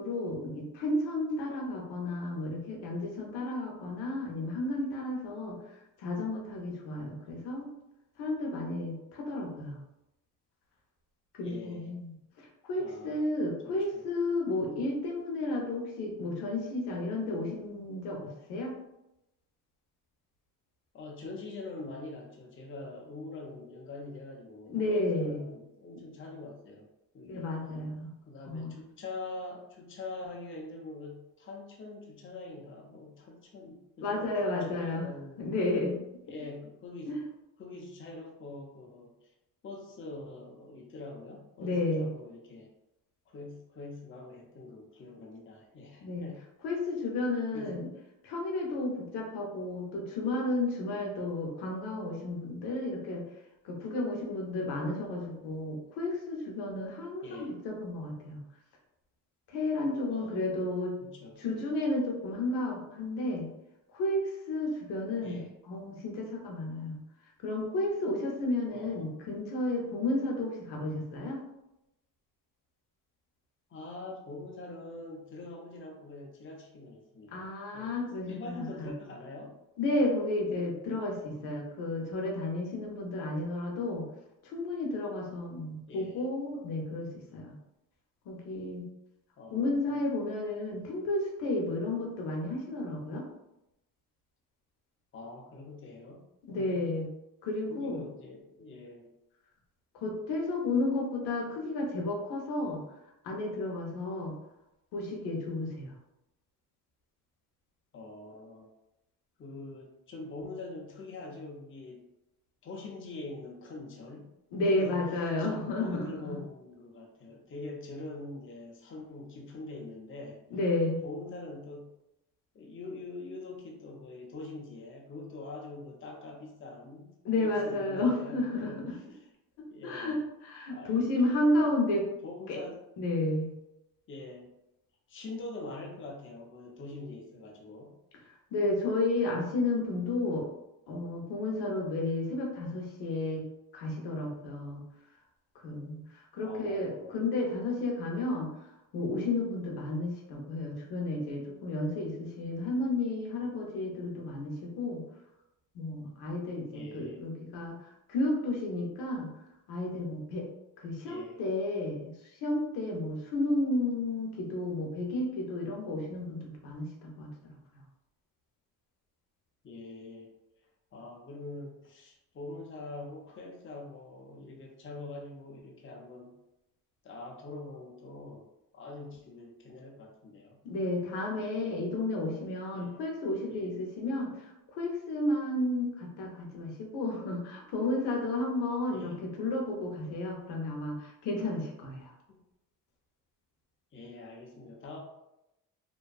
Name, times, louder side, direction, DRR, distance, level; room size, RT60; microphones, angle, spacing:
voice 1, 0.0-5.6 6.0-7.7 8.2-9.8 11.4-12.1 12.6-18.7 24.7-25.4 27.2-28.1 28.4-28.7 34.0-35.1 35.4-36.0 37.1-37.2 41.6-42.1 46.0-46.3 46.6-47.9 48.2-53.2 53.6-58.4 59.5-61.0 61.4-63.5 63.9-67.0 67.4-71.4 77.3-78.9 79.8-84.0 84.4-87.5 88.3-88.9 89.5-93.3 96.5-97.1 97.4-98.0 99.9-102.8 103.2-104.3 104.9-105.9 114.5-116.4 120.5-121.0 127.2-129.0 129.6-132.0 132.5-132.6 133.0-133.5 138.5-140.5 140.9-143.4 143.7-144.8 145.6-148.5 148.9-155.0 155.7-159.3 159.7-160.5 160.8-162.1 162.4-167.6 180.6-192.1, left 2 dB, 85° left, 0 dB, 0.7 m, -32 dB
voice 2, 11.4-12.0 12.8-13.2 13.7-14.0 20.9-26.9 27.1-27.5 28.3-35.5 36.3-37.2 37.6-39.1 39.6-42.7 43.3-46.5 47.5-47.9 57.2-57.5 60.1-60.3 61.0-61.4 65.2-65.5 68.7-69.1 73.7-77.9 78.3-79.6 81.1-81.5 85.9-86.2 89.4-89.9 95.1-96.9 97.7-99.1 107.9-108.7 109.4-112.1 112.6-114.3 114.7-115.1 115.4-120.4 121.0-121.9 122.5-128.8 129.1-129.2 129.7-130.2 130.7-131.0 131.6-131.7 132.2-132.8 134.1-134.5 135.1-137.9 146.4-147.2 156.7-157.2 161.0-161.4 169.6-170.3 170.9-176.4 177.0-178.5 178.7-180.6 181.5-181.8 182.7-183.0 183.5-183.7 188.9-189.2 192.3-192.4 193.9-195.0, left 2 dB, 30° left, -1 dB, 0.6 m, -44 dB
2.5 x 2.3 x 2.3 m, 0.88 s
cardioid pair, 95°, 39 cm